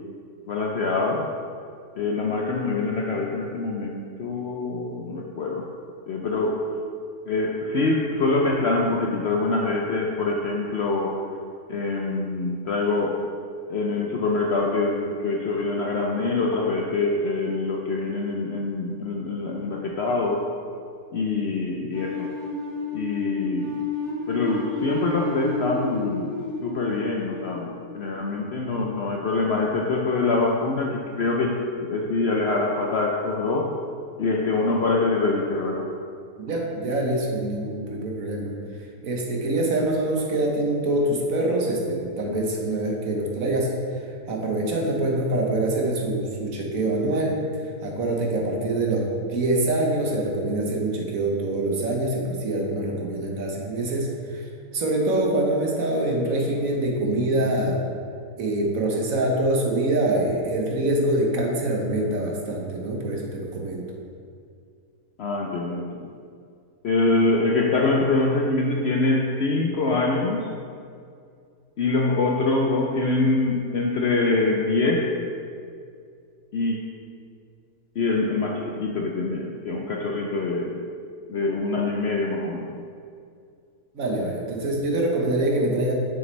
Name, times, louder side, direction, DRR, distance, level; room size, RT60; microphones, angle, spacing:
voice 1, 0.5-1.3 2.0-5.7 6.1-6.7 7.3-11.2 11.7-13.2 13.7-20.5 21.1-22.3 22.9-23.7 24.3-26.3 26.6-33.7 34.2-35.9 65.2-66.1 66.8-70.5 71.8-75.2 76.5-76.8 78.0-80.7 81.3-82.7, left 3 dB, 65° left, -1 dB, 0.6 m, -24 dB
sound 1, 21.9-28.8, left 3 dB, 20° left, 1.8 m, -31 dB
voice 2, 36.5-38.5 39.0-43.7 44.3-47.4 47.8-54.4 54.7-57.8 58.4-63.8 83.9-85.9, right 1 dB, 65° right, 0 dB, 1.4 m, -25 dB
6.6 x 6.5 x 3.2 m, 2.3 s
omnidirectional pair, 1.6 m